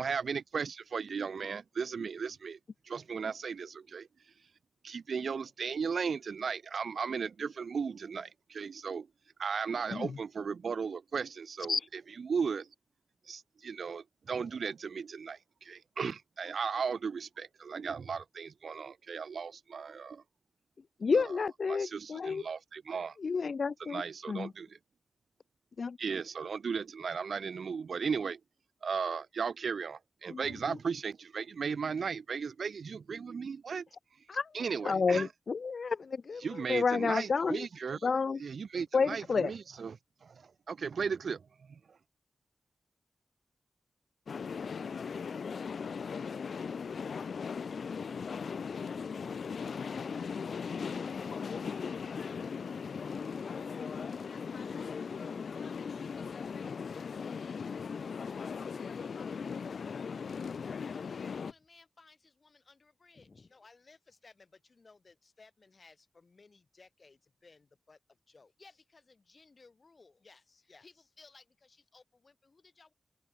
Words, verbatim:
don't have any question for you, young man. Listen to me. Listen to me. Trust me when I say this, okay? Keep in your stay in your lane tonight. I'm I'm in a different mood tonight. Okay, so I'm not open for rebuttal or questions. So if you would, you know, don't do that to me tonight. Okay, I, I, all due respect, because I got a lot of things going on. Okay, I lost my uh, You ain't got uh my to sisters and explain. lost their mom You ain't got to tonight. So explain. don't do that. Don't Yeah, so don't do that tonight. I'm not in the mood. But anyway, uh, y'all carry on. And Vegas, I appreciate you. Vegas made my night. Vegas, Vegas, you agree with me? What? Anyway. know. We're having a good You moment made right now. tonight for Don't, me, girl. don't Yeah, you made play the tonight for clip. me. So okay, play the clip.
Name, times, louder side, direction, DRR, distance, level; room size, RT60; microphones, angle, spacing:
voice 1, 0.0-2.6 2.8-4.1 4.8-9.1 9.4-12.7 13.2-20.2 21.2-23.2 23.8-24.8 26.0-28.4 28.8-33.9 34.5-35.3 36.4-38.1 38.4-42.0, right 6 dB, 80° right, 1.4 m, -36 dB
voice 2, 21.0-22.4 23.2-24.0 24.3-24.5 25.8-26.0 30.3-30.4 34.3-34.5 34.8-37.6 38.0-38.4 38.9-39.5, left 5 dB, 65° left, 0.4 m, -30 dB
sound 1, 44.3-61.5, left 6 dB, 80° left, 1.4 m, -38 dB
voice 3, 60.6-68.0 68.3-72.9, left 4 dB, 50° left, 3.8 m, -60 dB
open air
wide cardioid pair, 90°, 0 cm